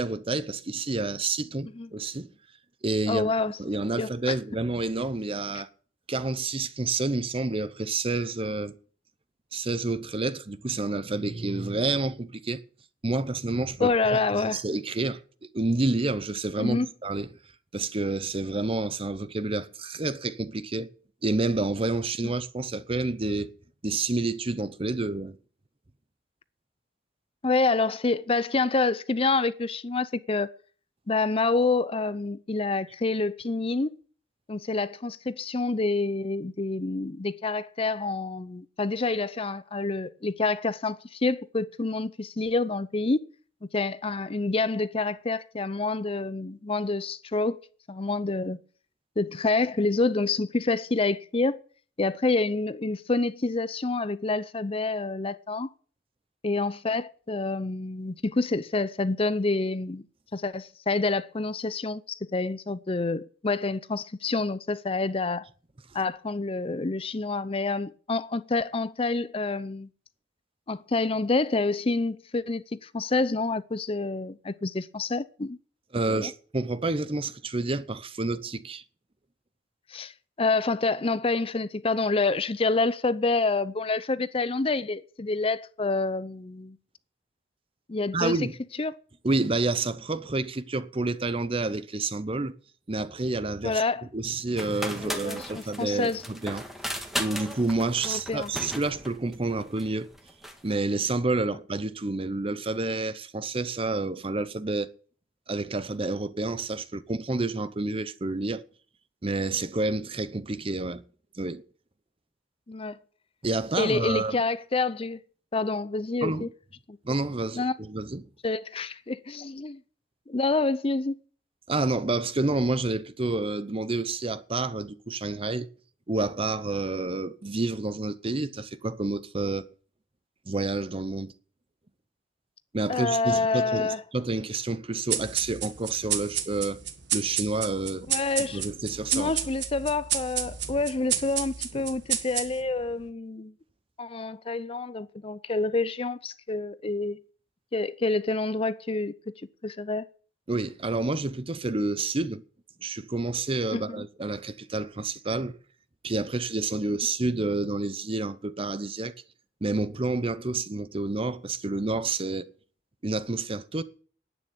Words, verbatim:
retaille, parce qu'ici, il y a six tons mm-hmm. aussi. Et oh, il, y a, wow, il y a un alphabet vraiment énorme. Il y a quarante-six consonnes, il me semble, et après seize, euh, seize autres lettres. Du coup, c'est un alphabet qui est vraiment compliqué. Moi, personnellement, je peux oh là là, pas ouais. écrire, ni lire. Je sais vraiment mm-hmm. plus parler, parce que c'est vraiment c'est un vocabulaire très, très compliqué. Et même bah, en voyant le chinois, je pense qu'il y a quand même des, des similitudes entre les deux. Oui, alors c'est, bah, ce qui est intéressant, ce qui est bien avec le chinois, c'est que bah, Mao, euh, il a créé le pinyin, donc c'est la transcription des, des, des caractères en. Enfin, déjà, il a fait un, un, le, les caractères simplifiés pour que tout le monde puisse lire dans le pays. Donc, il y a un, une gamme de caractères qui a moins de, moins de strokes, enfin, moins de, de traits que les autres, donc ils sont plus faciles à écrire. Et après, il y a une, une phonétisation avec l'alphabet euh, latin. Et en fait, euh, du coup, ça, ça te donne des, enfin, ça, ça aide à la prononciation parce que tu as une sorte de, ouais, tu as une transcription, donc ça, ça aide à, à apprendre le, le chinois. Mais euh, en, en, tha, en, thaï, euh, en thaïlandais, tu as aussi une phonétique française, non, à cause, de, à cause des Français? euh, Je comprends pas exactement ce que tu veux dire par phonétique. Enfin, euh, non, pas une phonétique, pardon. Le, je veux dire l'alphabet. Euh, bon, l'alphabet thaïlandais, il est, c'est des lettres. Euh, il y a deux ah, oui. écritures. Oui, bah il y a sa propre écriture pour les Thaïlandais avec les symboles, mais après il y a la version voilà. aussi euh, euh, alphabet européen. Où, du coup, moi, je, ça, celui-là, je peux le comprendre un peu mieux, mais les symboles, alors pas du tout. Mais l'alphabet français, ça, euh, enfin l'alphabet avec l'alphabet européen, ça, je peux le comprendre déjà un peu mieux et je peux le lire. Mais c'est quand même très compliqué, ouais. Oui. Ouais. Et à part, et les, euh... et les caractères du... Pardon, vas-y, oh, vas-y. Non, non, vas-y, non, non. vas-y. J'allais te couper. Non, non, vas-y, vas-y. Ah non, bah parce que non, moi j'allais plutôt euh, demander aussi, à part, euh, du coup, Shanghai, ou à part euh, vivre dans un autre pays, t'as fait quoi comme autre euh, voyage dans le monde? Mais après, euh... je sais pas, toi, tu as une question plus axée encore sur le, euh, le chinois. Euh, ouais, je... rester sur ça. Non, je voulais savoir, euh, ouais, je voulais savoir un petit peu où tu étais allé euh, en Thaïlande, un peu dans quelle région, parce que, et quel était l'endroit que tu, que tu préférais? Oui, alors moi, j'ai plutôt fait le sud. Je suis commencé euh, bah, à la capitale principale, puis après, je suis descendu au sud, euh, dans les îles un peu paradisiaques. Mais mon plan bientôt, c'est de monter au nord, parce que le nord, c'est une atmosphère toute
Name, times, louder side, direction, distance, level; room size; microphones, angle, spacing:
voice 1, 0.0-2.3 2.8-3.3 3.6-5.7 6.1-8.7 9.5-12.6 13.0-15.2 15.5-17.3 17.7-20.9 21.2-23.5 23.8-25.4 75.9-78.8 88.1-88.5 89.2-92.6 92.9-93.8 94.1-96.7 97.2-100.2 100.6-104.9 105.5-108.6 109.2-111.0 111.3-111.6 113.4-114.4 116.2-116.5 117.0-118.2 121.7-125.7 126.1-129.7 130.5-131.3 132.7-136.8 137.1-138.1 138.4-139.4 150.5-152.4 152.8-155.6 156.0-159.1 159.6-162.5 163.0-163.8, right 2 dB, 30° right, 0.8 m, -29 dB
voice 2, 3.1-3.6 4.0-4.4 13.8-14.6 16.6-16.9 22.2-22.3 27.4-30.5 31.1-33.9 34.5-43.3 43.7-47.6 47.9-48.6 49.2-51.6 52.0-55.7 56.4-60.0 60.3-65.5 65.9-69.9 70.7-75.6 76.1-76.3 79.9-80.1 80.4-86.8 87.9-88.4 88.8-88.9 93.6-94.0 95.0-96.2 98.0-98.5 112.7-113.0 113.8-115.2 115.5-116.5 116.9-117.0 117.5-117.7 118.4-119.8 120.3-121.2 132.9-134.0 138.1-138.7 139.1-143.5 144.0-147.2 147.7-149.1 149.6-150.1 153.7-154.0, left 3 dB, 30° left, 0.6 m, -27 dB
sound 1, 94.6-100.8, equal, ahead, 1.8 m, -37 dB
sound 2, 135.1-142.8, right 10 dB, 65° right, 1.6 m, -31 dB
11.0 x 9.3 x 8.8 m
head